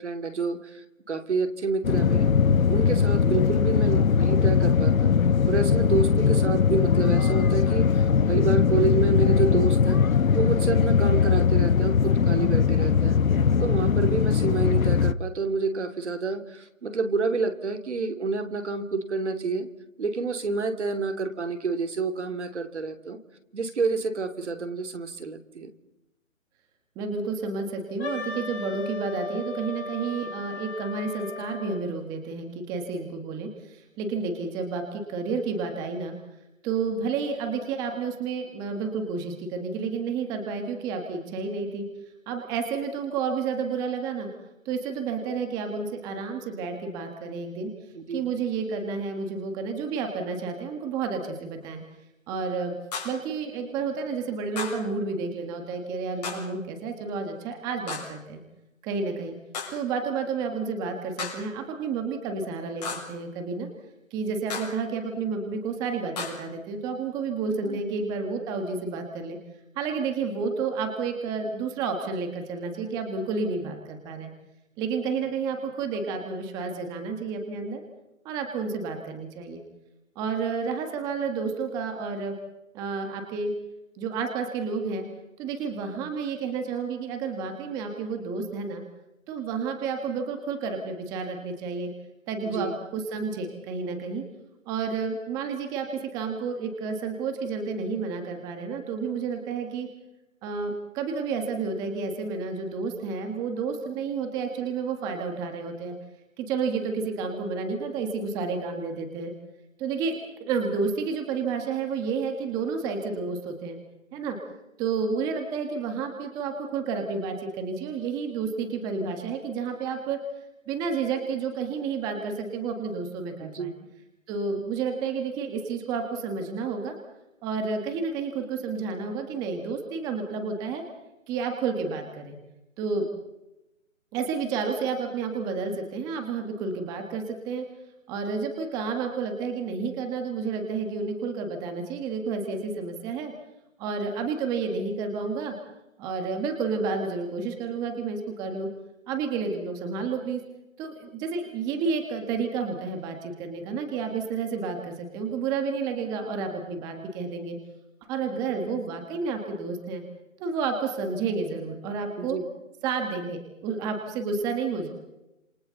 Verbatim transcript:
Friend है जो काफ़ी अच्छे मित्र हैं मेरे, उनके साथ बिल्कुल भी मैं नहीं तय कर पाता। और ऐसे में दोस्तों के साथ भी मतलब ऐसा होता है कि कई बार कॉलेज में मेरे जो दोस्त हैं, वो मुझसे अपना काम कराते रहते हैं और खुद खाली बैठे रहते हैं। तो वहाँ पर भी मैं सीमाएँ नहीं तय कर पाता और मुझे काफ़ी ज़्यादा मतलब बुरा भी लगता है कि उन्हें अपना काम खुद करना चाहिए, लेकिन वो सीमाएँ तय ना कर पाने की वजह से वो काम मैं करता रहता हूँ, जिसकी वजह से काफ़ी ज़्यादा मुझे समस्या लगती है। मैं बिल्कुल समझ सकती हूँ और देखिए जब बड़ों की बात आती है तो कहीं न कहीं अ, एक हमारे संस्कार भी हमें रोक देते हैं कि कैसे इनको बोलें। लेकिन देखिए जब आपकी करियर की बात आई ना, तो भले ही अब देखिए आपने उसमें अ, बिल्कुल कोशिश की करने की लेकिन नहीं कर पाए क्योंकि आपकी इच्छा ही नहीं थी। अब ऐसे में तो उनको और भी ज़्यादा बुरा लगा ना, तो इससे तो बेहतर है कि आप उनसे आराम से बैठ के बात करें एक दिन कि जी। मुझे ये करना है, मुझे वो करना है, जो भी आप करना चाहते हैं उनको बहुत अच्छे से बताएँ। और बल्कि एक बार होता है ना जैसे बड़े लोगों का मूड भी देख लेना होता है कि अरे यार उनका मूड कैसा है, चलो आज अच्छा है, आज बात करते हैं, कहीं न कहीं। तो बातों-बातों में आप उनसे बात कर सकते हैं। आप अपनी मम्मी का भी सहारा ले सकते हैं कभी ना, कि जैसे आपने कहा कि आप अपनी मम्मी को सारी बातें बता देते हैं, तो आप उनको भी बोल सकते हैं कि एक बार वो ताऊ जी से बात कर लें। हालाँकि देखिए वो तो आपको एक अ, दूसरा ऑप्शन लेकर चलना चाहिए कि आप बिल्कुल ही नहीं बात कर पा रहे हैं। लेकिन कहीं न कहीं आपको खुद एक आत्मविश्वास जगाना चाहिए अपने अंदर और आपको उनसे बात करनी चाहिए। और रहा सवाल दोस्तों का और अ, आपके जो आस-पास के लोग हैं, तो देखिए वहाँ मैं ये कहना चाहूँगी कि अगर वाक़ई में आपके वो दोस्त हैं ना, तो वहाँ पे आपको बिल्कुल खुलकर अपने विचार रखने चाहिए, ताकि वो जी। आपको समझे कहीं न कहीं। और मान लीजिए कि आप किसी काम को एक संकोच के चलते नहीं मना कर पा रहे हैं ना, तो भी मुझे लगता है कि अ, कभी-कभी ऐसा भी होता है कि ऐसे में ना जो दोस्त हैं, वो दोस्त नहीं होते एक्चुअली में वो फ़ायदा उठा रहे होते हैं, कि चलो ये तो किसी काम को मना नहीं करता, इसी को सारे काम दे देते हैं। तो देखिए अ, दोस्ती की जो परिभाषा है वो ये है कि दोनों साइड से दोस्त होते हैं, है ना? तो मुझे लगता है कि वहाँ पे तो आपको खुलकर अपनी बातचीत करनी चाहिए और यही दोस्ती की परिभाषा है कि जहाँ पे आप बिना झिझक के जो कहीं नहीं बात कर सकते वो अपने दोस्तों में कर जी। पाएँ। तो मुझे लगता है कि देखिए इस चीज़ को आपको समझना होगा और कहीं न कहीं खुद को समझाना होगा कि नहीं, दोस्ती का मतलब होता है कि आप खुल के बात करें। तो ऐसे विचारों से आप अपने आप को बदल सकते हैं, आप वहाँ पे खुल के बात कर सकते हैं और जब कोई काम आपको लगता है कि नहीं करना, तो मुझे लगता है कि उन्हें खुलकर बताना चाहिए कि देखो ऐसी-ऐसी समस्या है और अभी तो मैं ये नहीं कर पाऊँगा और बिल्कुल मैं बाद में ज़रूर कोशिश करूँगा कि मैं इसको कर लूँ। अभी के लिए तुम लोग सँभाल लो प्लीज़। तो जैसे ये भी एक तरीका होता है बातचीत करने का ना कि आप इस तरह से बात कर सकते हैं, उनको बुरा भी नहीं लगेगा और आप अपनी बात भी कह देंगे। और अगर वो वाक़ई में आपके दोस्त हैं, तो वो आपको समझेंगे ज़रूर और आपको जी। साथ देंगे, उ आपसे गुस्सा नहीं हो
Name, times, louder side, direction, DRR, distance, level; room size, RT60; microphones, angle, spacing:
voice 1, 0.0-2.3 2.7-5.1 5.5-10.1 10.3-13.2 13.6-19.7 20.0-23.2 23.5-25.7 47.9-48.3 67.6-67.8 92.5-92.8 123.4-123.9 162.2-162.5, right 4 dB, 60° right, 8 dB, 3.1 m, -29 dB
sound 1, 1.8-15.1, left 6 dB, 85° left, 1.1 m, -21 dB
voice 2, 27.0-36.1 36.6-41.8 42.3-44.3 44.7-47.7 48.1-51.8 52.3-52.8 53.0-58.4 58.8-59.4 59.7-63.7 64.1-69.4 69.8-74.3 74.8-77.8 78.3-79.6 80.2-82.3 82.7-83.5 84.0-85.0 85.4-88.8 89.3-91.9 92.3-94.3 94.7-99.9 100.4-106.0 106.4-109.3 109.8-110.2 110.5-113.8 114.1-114.4 114.8-120.2 120.7-123.7 124.3-127.0 127.4-130.8 131.3-132.4 132.8-133.1 134.1-137.7 138.1-143.3 143.8-145.5 146.0-148.7 149.1-150.4 150.8-157.6 158.1-160.0 160.4-162.4 162.8-164.9, right 5 dB, 10° right, 5 dB, 1.7 m, -30 dB
Wind instrument woodwind instrument, 28.0-31.8, left 3 dB, 55° left, 4.8 m, -36 dB
sound 2, 52.9-53.3 54.6-54.9 56.2-56.6 57.9-58.2 59.5-59.9 61.2-61.5 62.8-63.2 64.5-64.9 66.2-66.5, left 4 dB, 30° left, 6.8 m, -35 dB
30.0 x 28.0 x 4.1 m, 0.92 s
hypercardioid pair, 165°, 40 cm